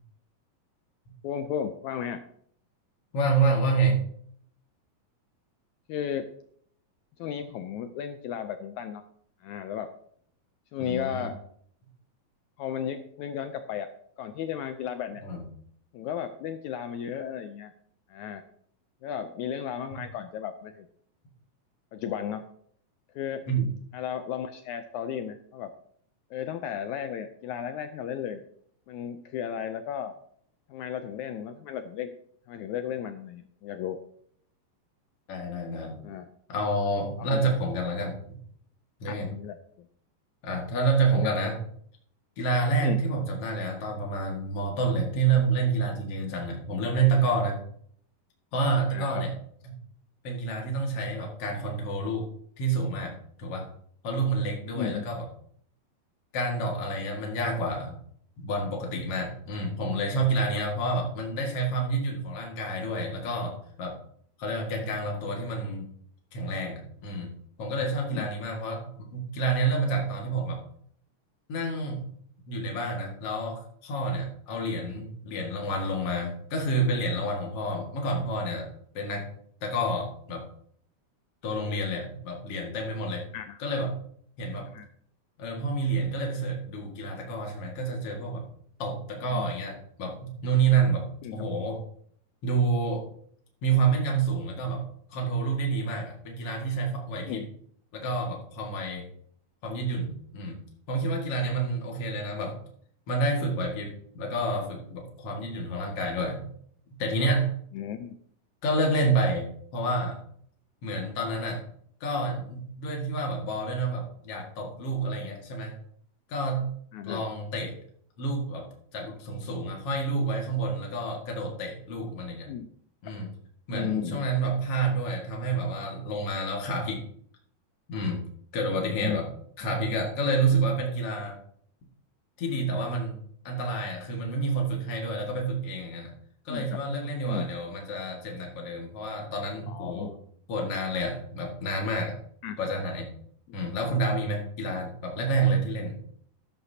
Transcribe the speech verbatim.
ภูมิภูมิว่างไหมอ่ะว่างว่างว่างไงคือช่วงนี้ผมเล่นกีฬาแบดมินตันเนาะอ่าแล้วแบบช่วงอืนี้ก็มพอมันยึกนึกย้อนกลับไปอ่ะก่อนที่จะมากีฬาแบดเนี่ยอืมผมก็แบบเล่นกีฬามาเยอะอะไรอย่างเงี้ยอ่าแล้วแบบมีเรื่องราวมากมายก่อนจะแบบมาถึงปัจจุบันเนาะคืออืมอ่ะเราเรามาแชร์สตอรี่ไหมว่าแบบเออตั้งแต่แรกเลยกีฬาแรกๆที่เราเล่นเลยมันคืออะไรแล้วก็ทำไมเราถึงเล่นแล้วทำไมเราถึงเลิกทำไมถึงเลิกเล่นมันอะไรเงี้ยผมอยากรู้ได้ได้ได้อ่าเอาเอาคำเริ่มจากผมกันแล้วกันยังไงอ่ะนี่แหละอ่าถ้าเริ่มจากผมกันนะกีฬาแรกที่ผอืมมจำได้เลยนะตอนประมาณมต้นเลยที่เริ่มเล่นกีฬาจริงๆจังๆเนี่ยผมเริ่มเล่นตะกร้อนะเพราะว่าตะอ่าครับกร้อเนี่ยเป็นกีฬาที่ต้องใช้แบบการคอนโทรลลูกที่สูงมากถูกป่ะเพราะลูกมันเล็กด้วอืมยแล้วก็แบบการเดอกอะไรเนี่ยมันยากกว่าบอลปกติมากอืมผมเลยชอบกีฬานี้นะเพราะแบบมันได้ใช้ความยืดหยุ่นของร่างกายด้วยแล้วก็แบบเขาเรียกว่าแกนกลางลำตัวที่มันแข็งแรงอะอืม ผมก็เลยชอบกีอืมฬานี้มากเพราะกีฬานี้เริ่มมาจากตอนที่ผมแบบนั่งอยู่ในบ้านนะแล้วพ่อเนี่ยเอาเหรียญเหรียญรางวัลลงมาก็คือเป็นเหรียญรางวัลของพ่อเมื่อก่อนพ่อเนี่ยเป็นนักแต่ก็แบบตัวโรงเรียนเลยแบบเหรียญเต็มไปหมดเลยอ่าก็เลยแบบเห็นแบบเออพ่อมีเหรียญก็เลยไปเสิร์ชดูกีฬาตะกร้อใช่ไหมก็จะเจอพวกแบบตบตะกร้ออย่างเงี้ยแบบนู่นนี่นั่นแบบโอ้โห อืมครับดูมีความแม่นยำสูงแล้วก็แบบคอนโทรลลูกได้ดีมากอะเป็นกีฬาที่ใช้ไหวพริบอืมแล้วก็แบบความไวความยืดหยุ่นอืมผมคิดว่ากีฬาเนี้ยมันโอเคเลยนะแบบมันได้ฝึกไหวพริบแล้วก็ฝึกแบบความยืดหยุ่นของร่างกายด้วยแต่ทีเนี้ยอืมก็เลิกเล่นไปเพราะว่าเหมือนตอนนั้นอ่ะก็ด้วยที่ว่าแบบบอลด้วยนะแบบอยากตบลูกอะไรเงี้ยใช่ไหมก็อ่าครับลองเตะลูกแบบจากสูงๆอ่ะห้อยลูกไว้ข้างบนแล้วก็กระโดดเตะลูกมันอย่างเงี้ย อืมอืมเหมือนอืมอืมช่วงนั้นแบบพลาดด้วยทำให้แบบว่าลงมาแล้วขาพลิกอืมเกิดอุบัติเหตุแบบขาพลิกอะก็เลยรู้สึกว่าเป็นกีฬาที่ดีแต่ว่ามันอันตรายอะคือมันไม่มีคนฝึกให้ด้วยแล้วก็ไปฝึกเองอย่างนั้นอะก็เลยคิดอืมครับว่าเลิกเล่นดีกอืมว่าเดี๋ยวมันจะเจ็บหนักกว่าเดิมเพราะว่าตอนนั้นอ๋อโหปวดนานเลยอะแบบนานมากอะอ่ากว่าจะหายอืมแล้วคุณดาวมีไหมกีฬาแบบแรกๆเลยที่เล่น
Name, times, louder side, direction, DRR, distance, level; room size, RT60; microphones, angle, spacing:
voice 1, 1.2-2.2 5.9-6.3 7.2-9.0 9.4-9.9 10.7-11.4 12.6-13.9 14.2-15.2 15.9-17.7 18.1-18.4 19.0-20.9 21.9-22.4 23.2-23.5 23.9-25.7 26.3-28.4 28.9-30.1 30.7-32.1 32.5-34.0 36.0-36.3 37.2-37.5 39.1-39.9 41.1-41.4 42.8-43.0 48.9-49.2 54.8-55.0 68.1-68.3 83.3-83.6 84.7-84.9 89.3-89.5 91.2-91.5 97.3-97.5 107.7-108.2 116.9-117.3 122.5-122.7 123.7-124.3 128.8-129.2 136.5-136.8 137.3-137.5 139.7-140.2 142.4-142.6, left 9 dB, 80° left, 8 dB, 1.7 m, -34 dB
voice 2, 3.1-4.0 10.8-11.3 15.2-15.5 23.5-23.7 35.3-36.0 36.5-38.1 39.0-39.3 40.4-41.6 42.4-47.6 48.5-49.3 50.2-52.3 52.6-53.7 54.0-55.3 56.3-58.0 58.4-64.0 64.4-65.9 66.3-67.3 67.6-70.6 71.5-72.2 72.5-78.7 78.9-79.3 79.6-80.5 81.4-83.3 83.6-84.0 84.4-84.7 85.4-88.4 88.8-91.8 92.4-93.1 93.6-94.9 95.1-97.4 97.9-99.1 99.6-100.6 100.9-102.6 103.1-106.5 107.0-107.6 108.6-110.2 110.8-111.6 112.0-115.7 116.3-116.7 117.0-117.7 118.2-122.5 123.0-123.3 123.7-127.0 127.9-128.2 128.5-129.3 129.6-131.4 132.4-133.2 133.4-136.1 136.5-140.1 140.5-142.2 142.6-143.1 143.5-146.0, right 3 dB, 50° left, 1 dB, 2.6 m, -28 dB
13.0 x 11.5 x 2.8 m, 0.63 s
omnidirectional pair, 4.0 m